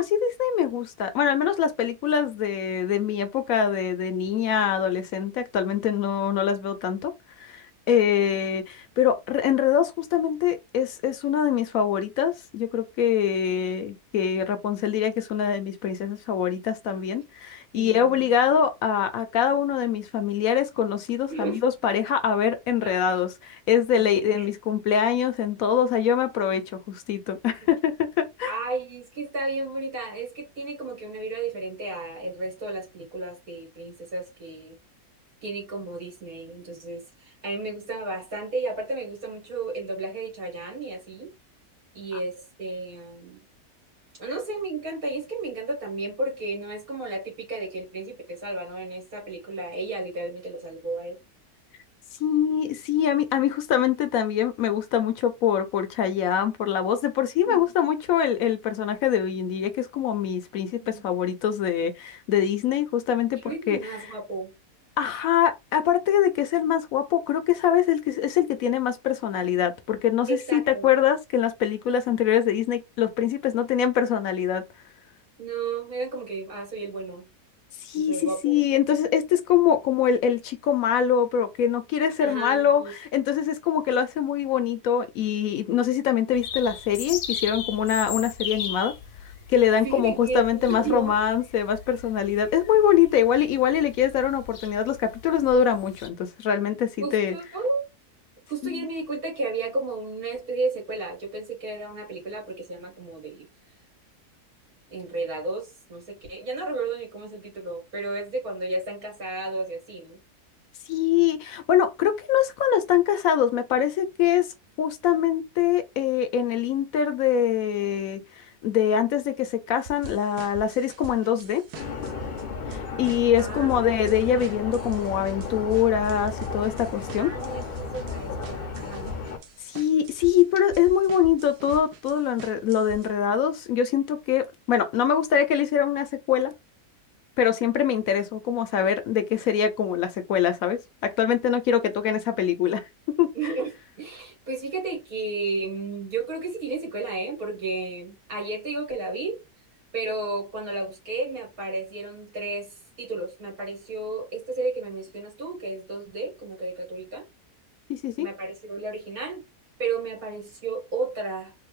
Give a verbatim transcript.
Sí, Disney me gusta. Bueno, al menos las películas de, de mi época de, de niña, adolescente, actualmente no, no las veo tanto. Eh, pero Re- Enredados justamente es, es una de mis favoritas. Yo creo que, que Rapunzel diría que es una de mis princesas favoritas también. Y he obligado a, a cada uno de mis familiares, conocidos, amigos, pareja a ver Enredados. Es de ley, de mis cumpleaños, en todo. O sea, yo me aprovecho justito. Ay, es que está bien bonita. Es que tiene como que una vibra diferente a el resto de las películas de princesas que tiene como Disney. Entonces, a mí me gusta bastante y aparte me gusta mucho el doblaje de Chayanne y así. Y este, um, no sé, me encanta. Y es que me encanta también porque no es como la típica de que el príncipe te salva, ¿no? En esta película ella literalmente lo salvó a él. Sí, sí, a mí, a mí justamente también me gusta mucho por, por Chayanne, por la voz. De por sí me gusta mucho el, el personaje de Oyen, diría que es como mis príncipes favoritos de, de Disney, justamente porque, Más guapo. ajá, aparte de que es el más guapo, creo que sabes el que es el que tiene más personalidad, porque no sé si te Exacto. acuerdas que en las películas anteriores de Disney los príncipes no tenían personalidad. No, era como que, ah, soy el bueno, Sí, soy el sí, guapo. sí. Entonces, este es como, como el, el chico malo, pero que no quiere ser Ajá, malo. Entonces es como que lo hace muy bonito. Y no sé si también te viste la serie, que hicieron como una, una serie animada, que le dan como fíjate que justamente más no. romance, más personalidad. Es muy bonita. Igual, y- igual y le quieres dar una oportunidad. Los capítulos no duran mucho, entonces realmente sí Justo, te. justo ya me di cuenta que había como una especie de secuela. Yo pensé que era una película porque se llama como de Enredados, no sé qué. Ya no recuerdo ni cómo es el título, pero es de cuando ya están casados y así, ¿no? Sí, bueno, creo que no es cuando están casados, me parece que es justamente eh, en el inter de, de antes de que se casan, la, la serie es como en dos D y es como de, de ella viviendo como aventuras y toda esta cuestión. Ah, entonces la he visto. Ajá. Sí, sí, pero es muy bonito todo, todo lo, enre- lo de Enredados. Yo siento que, bueno, no me gustaría que le hicieran una secuela, pero siempre me interesó como saber de qué sería como la secuela, ¿sabes? Actualmente no quiero que toquen esa película. Pues fíjate que mm, yo creo que sí tiene secuela, ¿eh? Porque ayer te digo que la vi, pero cuando la busqué me aparecieron tres títulos. Me apareció esta serie que me mencionas tú, que es dos D, como caricaturita. Sí, sí, Me sí. apareció la original, pero me apareció otra.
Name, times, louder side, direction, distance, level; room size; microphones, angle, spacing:
voice 1, 0.0-7.1 7.4-28.5 52.2-63.4 63.7-63.8 65.0-74.6 77.8-78.2 78.4-88.9 89.5-97.4 98.6-98.9 110.9-114.5 114.8-118.2 118.6-121.6 122.7-127.3 129.6-136.5 137.4-142.8 143.2-143.3 157.9-158.3, left 9 dB, 70° left, 1.0 m, -24 dB
voice 2, 17.7-18.3 21.3-21.6 22.8-23.0 23.9-24.5 28.5-34.8 35.4-41.3 41.9-43.4 44.2-51.2 57.4-57.7 60.8-61.0 63.4-64.5 70.3-70.9 75.4-77.3 78.0-78.6 82.2-82.9 89.8-91.2 97.0-97.8 98.5-103.5 104.9-110.2 123.4-123.7 127.2-129.2 143.3-143.7 144.0-149.4 149.9-157.2 158.2-159.4 159.8-161.5, right 3 dB, 70° right, 2.3 m, -32 dB
sound 1, 86.3-96.1, left 8 dB, 85° left, 1.2 m, -37 dB
sound 2, 119.8-133.1, right 3 dB, 85° right, 1.3 m, -43 dB
sound 3, 121.8-129.4, left 5 dB, 50° left, 0.7 m, -34 dB
3.8 x 2.6 x 3.1 m
omnidirectional pair, 1.6 m